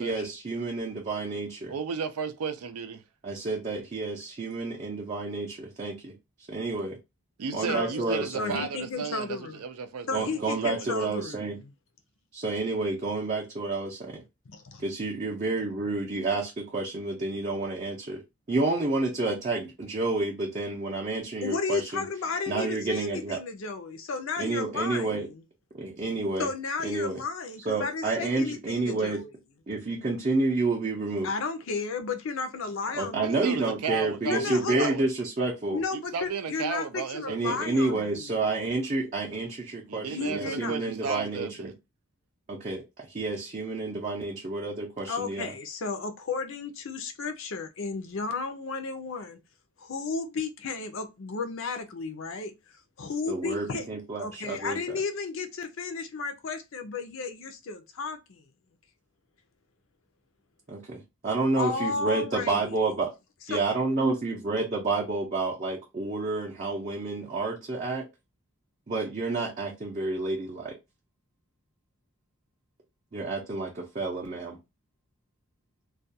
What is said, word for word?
He has human and divine nature. What was your first question, Beauty? I said that he has human and divine nature. Thank you. So anyway, you said you said it's the Father, the Son. That was, that was your first question. Going, going back to what I was saying. So anyway, going back to what I was saying, because you, you're very rude. You ask a question, but then you don't want to answer. You only wanted to attack Joey, but then when I'm answering your what question, are you talking about? I didn't now even you're getting anything to Joey. So now any, you're lying. Anyway, anyway. So now anyway. you're lying. So I, didn't I answer anyway. If you continue, you will be removed. I don't care, but you're not going to lie on me. I know you don't care because no, no, you're very disrespectful. No, but you're, you're not fixing to Any, lie Anyway, on so I answered, I answered your question. He has human and divine nature. Okay, he has human and divine nature. What other question okay, do you have? Okay, so according to Scripture in John one and one, who became, uh, grammatically, right? Who the became, word became flesh. Okay, I, I didn't that. even get to finish my question, but yet you're still talking. Okay. I don't know if you've read the Bible about so, yeah, I don't know if you've read the Bible about like order and how women are to act, but you're not acting very ladylike. You're acting like a fella, ma'am.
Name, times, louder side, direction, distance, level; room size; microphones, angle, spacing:
voice 1, 0.0-1.7 3.2-6.1 6.5-7.0 7.5-8.6 10.1-11.6 12.3-14.2 14.8-18.2 18.5-22.1 22.5-23.4 24.4-25.3 25.7-26.5 26.8-27.2 27.7-29.2 29.7-31.3 33.0-35.8 37.3-41.7 42.5-42.8 43.1-45.5 53.3-54.8 60.7-63.1 63.5-68.1 68.9-70.8 73.1-74.6, right 3 dB, 35° right, 0.5 m, -29 dB
voice 2, 1.7-3.0 7.4-11.1 12.6-12.8 33.2-35.1 35.9-37.6 39.9-41.7, right 5 dB, 90° right, 0.5 m, -34 dB
voice 3, 7.7-9.6 10.1-11.7 14.5-14.8 21.4-25.4 26.4-29.3 31.2-33.5 34.2-34.9 35.7-38.4 40.1-40.9 45.1-49.4 49.8-52.5 53.0-53.8 54.2-58.4 61.6-62.8, left 4 dB, 60° left, 0.5 m, -33 dB
2.3 x 2.2 x 2.7 m
head